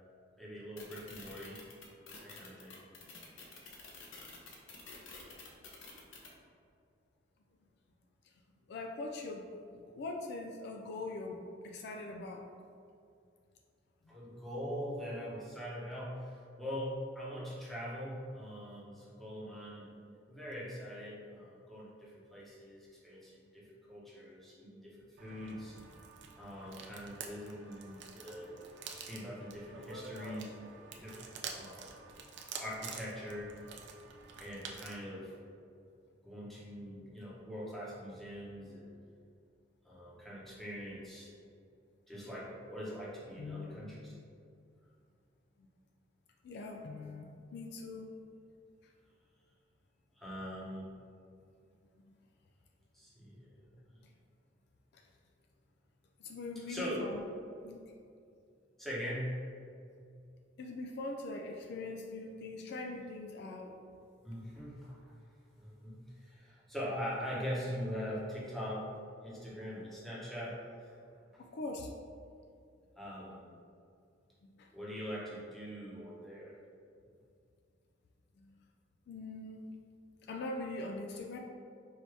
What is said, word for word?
maybe a little Rick and Morty, that kind of thing. Like, what's your, what is a goal you're excited about? A goal that I'm excited about? Well, I want to travel. Um, it's a goal of mine. I'm very excited. Um, going to different places, experiencing different cultures, eating different foods, um, kind of living, uh, seeing about the different histories, different uh, architecture, and kind of going to, you know, world-class museums and um, kind of experience just like what it's like to be in other countries. Yeah, me too. Um, let's see. It's really beautiful. So, say again. It'd be fun to like experience new things, try new things out. hmm So I, I guess you have TikTok, Instagram, and Snapchat. Of course. Um, what do you like to do on there? Mm, I'm not really on Instagram.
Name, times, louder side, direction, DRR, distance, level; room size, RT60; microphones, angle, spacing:
voice 1, 0.4-1.6 2.2-2.8 14.1-25.8 26.4-28.5 29.0-30.7 31.0-31.9 32.6-33.5 34.4-35.3 36.2-38.9 39.8-41.3 42.1-44.1 50.2-50.9 52.9-53.7 56.6-57.1 58.8-59.3 64.2-65.1 65.6-68.9 69.2-71.0 71.3-71.5 73.0-73.5 74.7-76.6, equal, ahead, -8 dB, 0.9 m, -42 dB
sound 1, 0.8-6.3, left 4 dB, 90° left, 0.7 m, -50 dB
voice 2, 8.7-11.4 11.6-12.4 43.4-43.8 46.4-47.3 47.5-48.1 56.2-57.2 57.6-57.8 60.6-63.7 71.4-71.9 74.6-74.7 78.4-78.5 79.1-79.6 80.3-81.4, left 2 dB, 60° left, 2 dB, 0.3 m, -42 dB
sound 2, 25.2-35.0, right 5 dB, 65° right, 0.4 m, -48 dB
4.7 x 2.7 x 3.3 m, 2.4 s
head